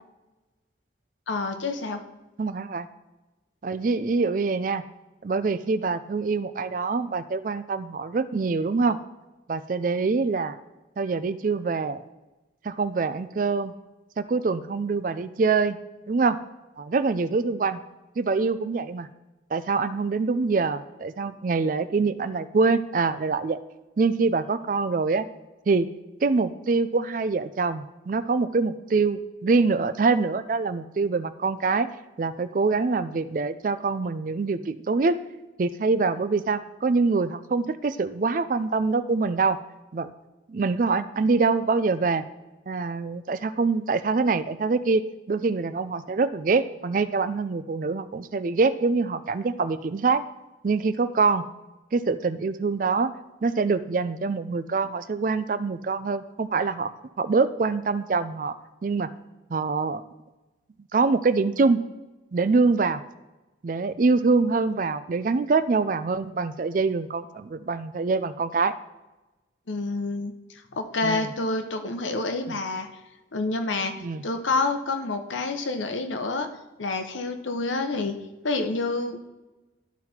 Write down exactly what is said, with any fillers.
Ờ, chứ sao? Không phải, không phải. Ờ, ví, ví dụ như vậy nha, bởi vì khi bà thương yêu một ai đó bà sẽ quan tâm họ rất nhiều đúng không, bà sẽ để ý là sao giờ đi chưa về, sao không về ăn cơm, sao cuối tuần không đưa bà đi chơi, đúng không? Ờ, rất là nhiều thứ xung quanh. Khi bà yêu cũng vậy mà, tại sao anh không đến đúng giờ, tại sao ngày lễ kỷ niệm anh lại quên, à rồi lại vậy. Nhưng khi bà có con rồi á, thì cái mục tiêu của hai vợ chồng nó có một cái mục tiêu riêng nữa, thêm nữa, đó là mục tiêu về mặt con cái, là phải cố gắng làm việc để cho con mình những điều kiện tốt nhất. Thì thay vào, bởi vì sao có những người họ không thích cái sự quá quan tâm đó của mình đâu, và mình cứ hỏi anh đi đâu, bao giờ về, à, tại sao không, tại sao thế này, tại sao thế kia. Đôi khi người đàn ông họ sẽ rất là ghét, và ngay cả bản thân người phụ nữ họ cũng sẽ bị ghét, giống như họ cảm giác họ bị kiểm soát. Nhưng khi có con, cái sự tình yêu thương đó nó sẽ được dành cho một người con, họ sẽ quan tâm người con hơn, không phải là họ họ bớt quan tâm chồng họ, nhưng mà họ có một cái điểm chung để nương vào, để yêu thương hơn vào, để gắn kết nhau vào hơn bằng sợi dây đường con, bằng sợi dây bằng con cái. Ừm, ok, Ừ. tôi tôi cũng hiểu ý Ừ. bà. Ừ, nhưng mà Ừ. tôi có có một cái suy nghĩ nữa là theo tôi á thì ví dụ như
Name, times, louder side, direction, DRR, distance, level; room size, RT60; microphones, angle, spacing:
voice 1, 1.3-2.0 69.7-70.3 70.7-72.9 73.3-73.9 74.2-76.5 76.8-78.1 78.4-79.3, left 3 dB, 90° left, 7 dB, 0.8 m, -28 dB
voice 2, 2.4-2.9 3.6-4.8 5.2-9.0 9.5-10.6 11.0-12.0 12.6-13.7 14.2-15.8 16.1-16.4 16.8-17.8 18.2-19.1 19.5-23.6 24.0-25.3 25.7-25.9 26.2-31.9 32.2-35.2 35.6-39.6 39.9-40.1 40.5-42.2 42.7-45.0 45.3-50.2 50.6-51.4 51.9-53.1 53.4-56.9 57.2-58.5 58.8-59.1 59.5-60.0 60.9-61.8 62.3-63.0 63.6-68.7 71.0-71.3 74.0-74.2, right 4 dB, 45° right, 13 dB, 0.4 m, -24 dB
12.0 x 4.1 x 4.3 m, 1.1 s
head